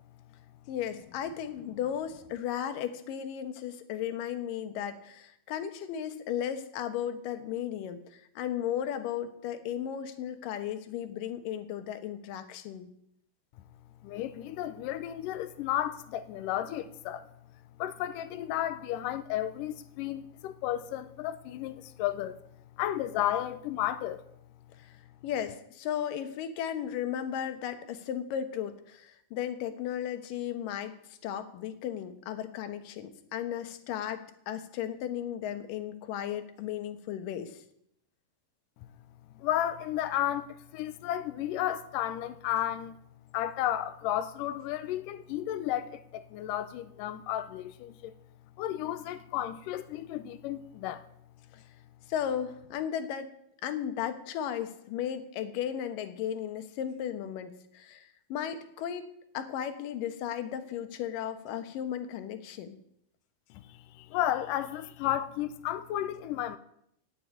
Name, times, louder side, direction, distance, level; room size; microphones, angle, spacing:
voice 1, 0.7-12.9 24.8-24.9 25.2-37.6 52.1-53.3 53.6-59.0 59.3-62.8, left 9 dB, 65° left, 2.6 m, -35 dB
voice 2, 14.0-17.3 17.8-22.4 22.8-24.2 39.4-43.0 43.3-48.1 48.6-51.1 63.5-66.6, left 12 dB, 90° left, 1.9 m, -33 dB
16.5 x 6.9 x 9.5 m
omnidirectional pair, 4.7 m